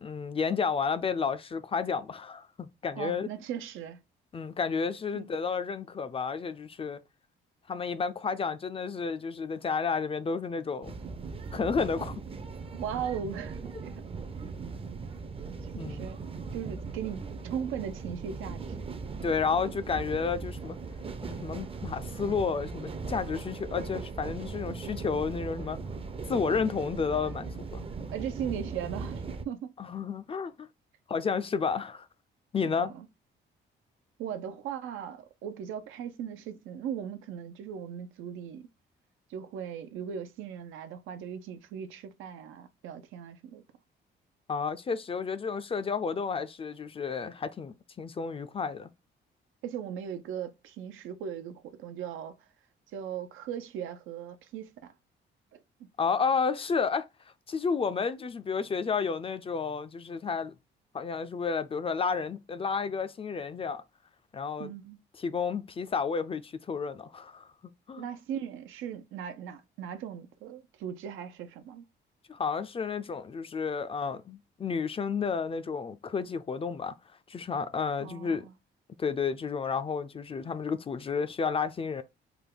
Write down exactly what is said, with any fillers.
嗯，演讲完了被老师夸奖吧，感哦，觉那确实，嗯，感觉是得到了认可吧，而且就是他们一般夸奖真的是就是在加拿大这边都是那种狠狠的夸，哇哦，确实嗯，就是给你充分的情绪价值。对，然后就感觉到就什么什么马斯洛什么价值需求，呃，就是反正就是那种需求那种什么自我认同得到了满足吧，呃，这心理学的。好像是吧？你呢？嗯，我的话，我比较开心的事情，那我们可能就是我们组里就会，如果有新人来的话，就一起出去吃饭呀、聊天啊什么的。啊，确实，我觉得这种社交活动还是就是还挺轻松愉快的。而且我们有一个平时会有一个活动叫叫科学和披萨。啊啊，是，哎，其实我们就是比如学校有那种，就是他好像是为了比如说拉人拉一个新人这样，然后嗯，提供披萨，我也会去凑热闹。拉新人是哪哪哪种的组织还是什么？就好像是那种就是嗯女生的那种科技活动吧，就是好呃就是哦，对对这种，然后就是他们这个组织需要拉新人。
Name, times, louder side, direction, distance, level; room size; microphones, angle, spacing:
voice 1, 0.0-3.3 4.3-7.0 7.7-10.9 11.5-12.1 15.8-16.1 19.2-20.8 21.2-25.8 26.3-27.8 29.8-30.7 31.1-32.1 32.5-32.9 44.5-48.9 56.0-57.1 57.5-60.5 60.9-63.8 64.3-64.7 65.2-67.5 67.9-68.1 72.3-76.9 77.3-78.5 79.0-82.0, left 5 dB, 30° left, 0.4 m, -31 dB
voice 2, 3.0-4.0 5.1-5.3 12.7-14.1 15.7-16.2 16.5-18.9 28.1-29.7 32.6-33.1 34.2-38.7 39.3-43.6 49.6-52.3 52.9-54.9 55.5-55.9 64.6-65.0 68.0-71.8 78.0-78.5, right 8 dB, 90° right, 0.5 m, -38 dB
sound 1, 10.8-29.4, right 4 dB, 30° right, 0.5 m, -39 dB
3.4 x 2.2 x 3.7 m
cardioid pair, 90°, 20 cm